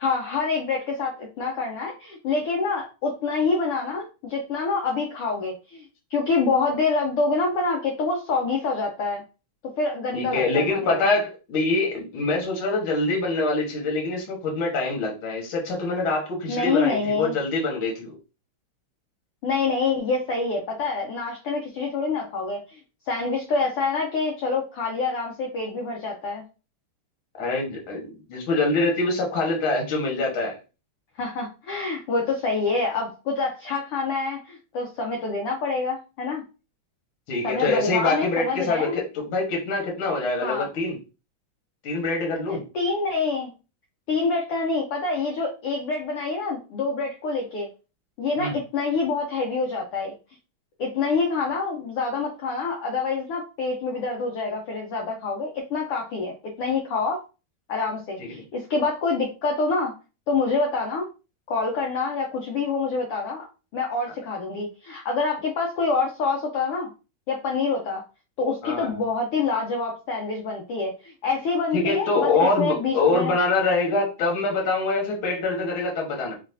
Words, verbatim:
हाँ, हर एक ब्रेड के साथ इतना करना है, लेकिन ना उतना ही बनाना जितना ना अभी खाओगे, क्योंकि बहुत देर रख दोगे ना बना के तो वो सौगी सा हो जाता है, तो फिर गंदा ठीक है, लगता है लेकिन खाने में। पता है ये मैं सोच रहा था जल्दी बनने वाली चीज है, लेकिन इसमें खुद में टाइम लगता है। इससे अच्छा तो मैंने रात को खिचड़ी नहीं बनाई थी, नहीं, बहुत जल्दी बन गई थी वो। नहीं नहीं, ये सही है, पता है नाश्ते में खिचड़ी थोड़ी ना खाओगे। सैंडविच तो ऐसा है ना कि चलो खा लिया आराम से, पेट भी भर जाता है। अरे ज- जिसको जल्दी रहती है वो सब खा लेता है जो मिल जाता है। वो तो सही है, अब कुछ अच्छा खाना है तो समय तो देना पड़ेगा, है ना। ठीक है, तो समय ऐसे ही भगवान बाकी है, ब्रेड समझ के रहे साथ कि- हैं। तो भाई कितना कितना हो जाएगा, लगभग हाँ, तीन तीन ब्रेड कर लूं? तीन नहीं, तीन ब्रेड का नहीं, पता है ये जो एक ब्रेड बनाई है ना, दो ब्रेड को लेके, ये ना हम्म। इतना ही बहुत हैवी हो जाता है। इतना ही खाना, ज्यादा मत खाना, अदरवाइज ना पेट में भी दर्द हो जाएगा फिर ज्यादा खाओगे। इतना काफी है, इतना ही खाओ आप आराम से। ठीक है। इसके बाद कोई दिक्कत हो ना तो मुझे बताना, कॉल करना या कुछ भी हो मुझे बताना, मैं और सिखा दूंगी। अगर आपके पास कोई और सॉस होता ना या पनीर होता तो उसकी तो हाँ बहुत ही लाजवाब सैंडविच बनती है। ऐसे ही ठीक बनती है, है, तो, बस और इसमें बीच और में। बनाना रहेगा तब मैं बताऊंगा या फिर पेट दर्द करेगा तब बताना?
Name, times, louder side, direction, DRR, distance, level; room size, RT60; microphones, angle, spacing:
voice 1, 0.0-5.8 6.1-9.2 9.8-11.0 16.5-17.3 19.4-22.8 23.0-26.4 31.2-36.4 37.4-39.0 40.4-40.7 42.7-43.5 44.1-47.7 48.2-50.1 50.8-57.2 57.7-59.9 60.3-61.1 61.5-63.5 63.7-66.9 67.3-68.0 68.4-72.3 72.6-73.3, left 4 dB, 80° left, 0 dB, 1.2 m, -26 dB
voice 2, 10.1-18.2 27.4-28.0 28.3-30.6 37.3-41.0 41.8-42.6 48.4-48.6 58.2-58.3 68.6-68.9 71.7-76.3, left 3 dB, 50° left, 1 dB, 1.9 m, -24 dB
4.5 x 4.2 x 2.7 m, 0.31 s
omnidirectional pair, 3.7 m